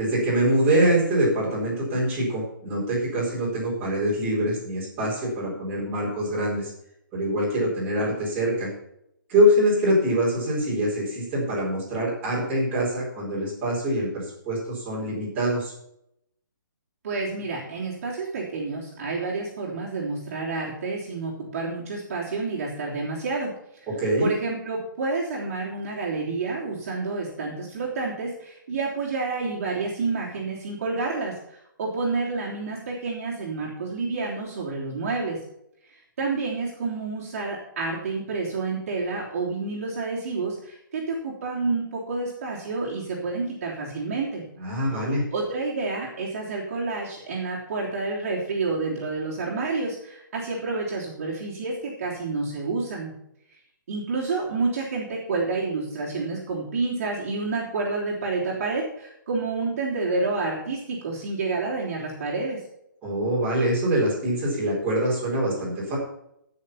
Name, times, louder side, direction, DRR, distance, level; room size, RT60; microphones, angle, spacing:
voice 1, 0.0-6.7 7.1-8.7 9.3-15.7 23.9-24.3 44.6-45.3 63.0-66.0, right 1 dB, 15° right, -6 dB, 4.6 m, -24 dB
voice 2, 17.0-23.9 24.2-35.4 35.9-44.4 45.3-53.1 53.9-62.6, right 3 dB, 40° right, -4 dB, 3.3 m, -29 dB
15.0 x 6.6 x 5.6 m, 0.77 s
hypercardioid pair, 170°, 11 cm